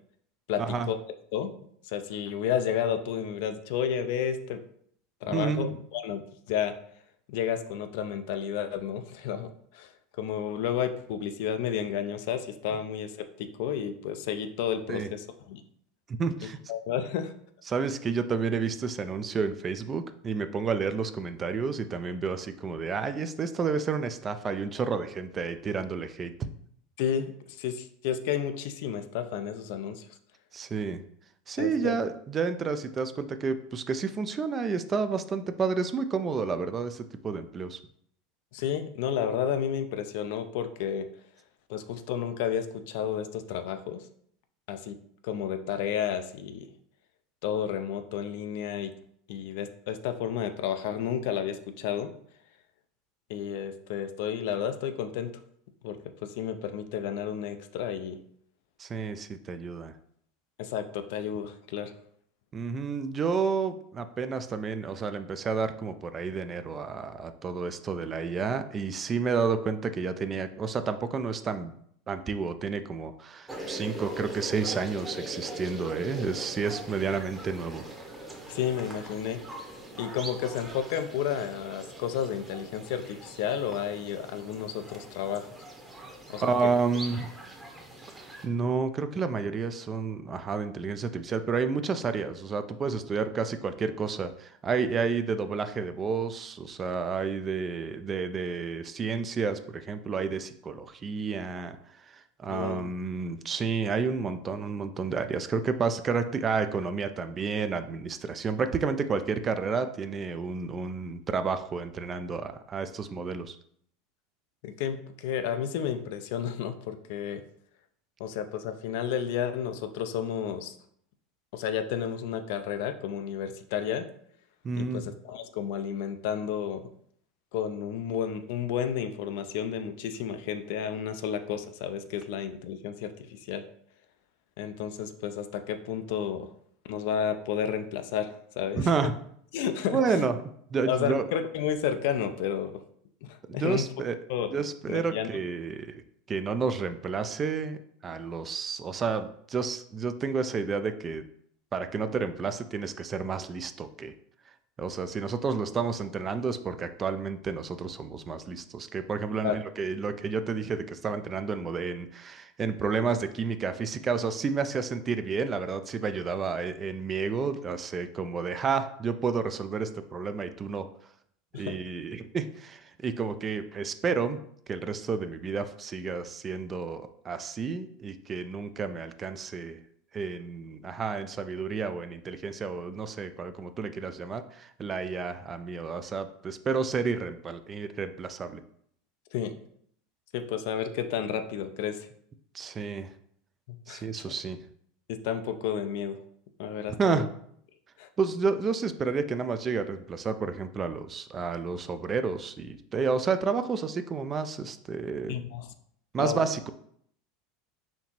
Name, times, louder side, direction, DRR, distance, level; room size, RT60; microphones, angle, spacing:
voice 1, 0.6-0.9 5.3-5.7 14.9-15.1 16.1-16.6 17.7-26.5 30.5-31.0 31.5-37.8 58.8-59.9 62.5-71.8 72.1-77.9 86.4-87.3 88.1-101.8 102.1-113.6 124.6-125.1 138.8-139.1 139.9-140.3 140.7-141.3 143.5-144.2 144.5-146.0 146.3-147.8 148.0-151.2 151.7-154.1 154.8-170.9 171.5-174.4 174.7-179.8 180.1-188.6 192.5-193.1 193.9-194.6 197.0-197.3 198.2-205.4 206.1-206.7, right 5 dB, 30° right, 10 dB, 0.3 m, -30 dB
voice 2, 1.8-4.6 5.2-6.7 7.3-9.9 10.2-13.1 13.4-15.6 16.7-17.3 27.0-30.1 31.6-32.0 38.5-41.0 41.7-44.0 44.7-44.9 45.2-46.7 47.4-48.9 49.3-52.1 53.3-55.3 55.8-58.2 60.6-61.9 78.5-79.4 80.0-85.5 86.3-86.5 102.5-102.9 114.6-117.4 118.2-120.7 121.5-124.1 124.8-126.8 127.5-133.6 134.6-136.5 136.9-138.9 139.5-140.3 140.9-142.8 143.2-143.8 144.3-144.5 144.9-145.3 159.4-159.6 171.5-171.8 189.3-189.5 190.3-192.1 193.9-194.0 195.2-196.2 196.6-197.3 198.0-198.1 205.3-205.7 206.2-206.4, left 9 dB, 65° left, 9 dB, 0.4 m, -31 dB
sound 1, 73.5-88.5, right 1 dB, 10° right, 0.8 m, -42 dB
4.3 x 2.8 x 2.9 m, 0.66 s
hypercardioid pair, 95°, 0 cm